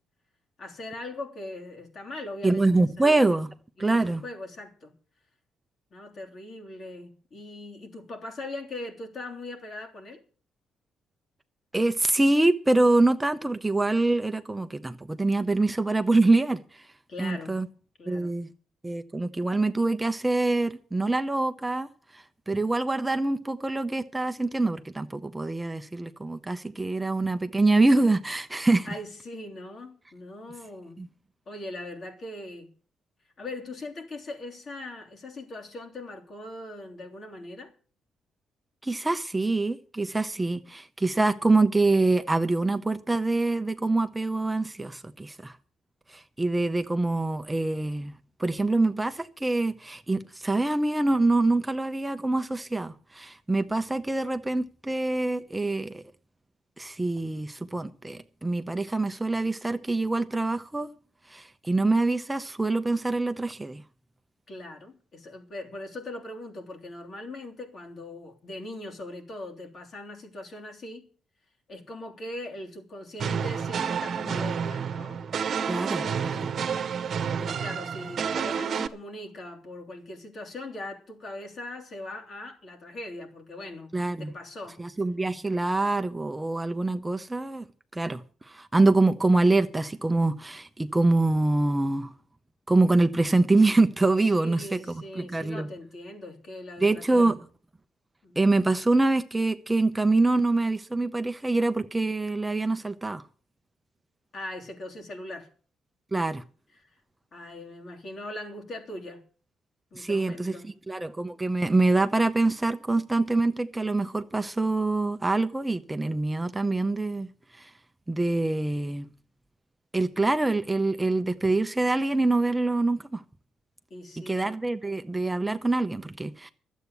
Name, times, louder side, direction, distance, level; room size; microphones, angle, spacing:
voice 1, 0.6-2.7 3.0-3.1 3.8-5.0 5.9-10.2 17.1-17.7 18.0-18.3 28.8-31.0 31.5-32.7 33.4-37.7 64.5-71.1 71.7-75.2 75.6-76.5 77.3-84.8 94.3-97.4 98.2-98.4 104.3-105.5 106.8-106.9 107.3-109.2 109.9-110.7 123.9-124.4, left 2 dB, 50° left, 3.1 m, -40 dB
voice 2, 2.4-3.5 3.8-4.2 11.7-16.9 17.2-17.7 18.1-18.5 18.8-28.9 31.0-31.1 38.8-45.5 46.1-48.1 48.4-56.0 56.8-60.9 61.3-63.8 75.7-76.4 83.9-84.3 84.8-87.6 87.9-92.1 92.7-95.7 96.8-97.4 98.4-103.2 106.1-106.4 109.9-117.3 117.6-117.7 118.1-119.1 119.9-123.2 124.2-126.5, right 2 dB, 15° right, 0.8 m, -25 dB
sound 1, 73.2-78.9, right 7 dB, 55° right, 1.2 m, -29 dB
12.0 x 8.2 x 8.2 m
cardioid pair, 90°, 0 cm